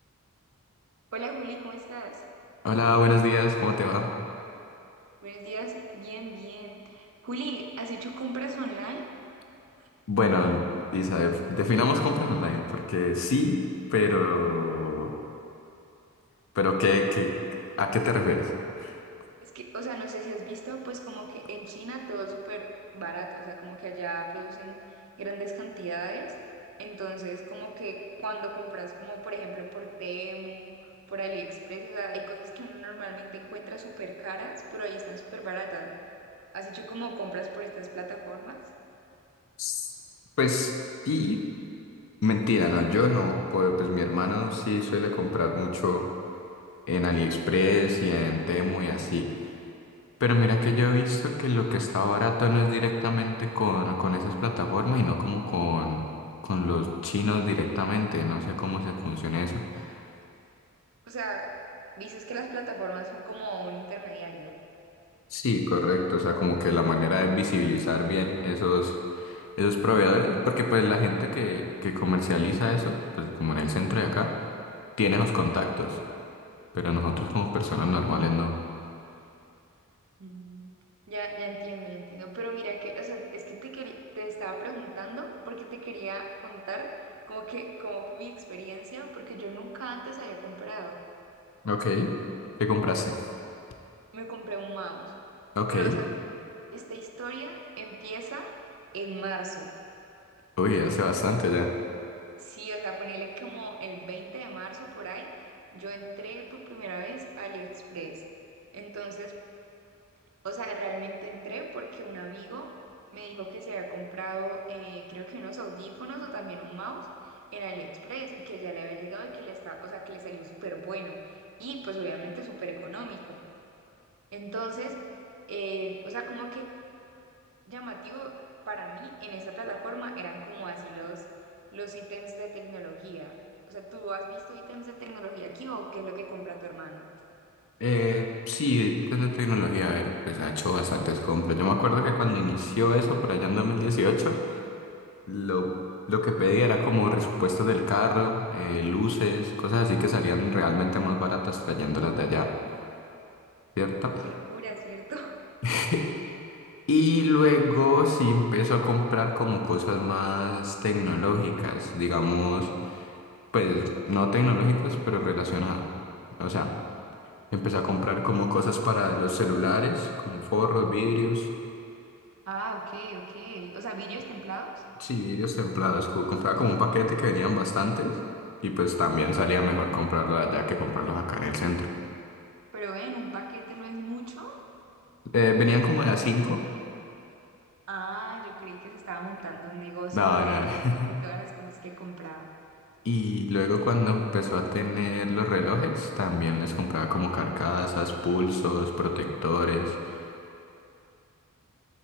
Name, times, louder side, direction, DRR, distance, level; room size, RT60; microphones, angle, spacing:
voice 1, 1.1-2.2 5.2-9.1 19.4-22.7 22.9-24.8 25.2-26.3 26.8-35.9 36.5-38.6 61.0-61.5 62.0-64.5 75.5-75.7 80.2-80.7 81.1-86.9 87.3-91.0 94.1-95.1 95.7-96.1 96.7-98.5 98.9-99.7 102.4-108.2 108.7-109.3 110.4-112.7 113.1-121.3 121.6-123.4 124.3-125.0 125.5-126.6 127.7-128.3 128.7-131.2 131.7-133.3 133.7-137.1 154.2-155.4 172.5-174.8 182.7-184.6 187.9-190.7 191.1-192.5, right 3 dB, 70° right, 3 dB, 0.6 m, -37 dB
voice 2, 2.6-4.1 10.1-10.6 10.9-13.6 13.9-15.1 16.6-17.3 17.8-18.5 18.8-18.9 39.6-39.7 40.4-40.7 41.1-41.4 42.2-46.1 46.9-49.3 50.2-56.1 56.4-59.9 65.3-74.3 75.0-76.0 76.7-78.6 91.6-92.1 92.6-93.1 95.6-96.0 100.6-101.7 137.8-144.5 145.3-145.8 146.1-152.5 153.8-154.3 155.6-156.1 156.9-163.1 163.5-165.9 166.4-166.7 167.5-171.5 175.0-178.2 178.6-181.9 185.3-186.6 190.1-191.2 193.0-200.0, left 3 dB, 65° left, 5 dB, 0.5 m, -25 dB
7.2 x 3.8 x 4.7 m, 2.6 s
head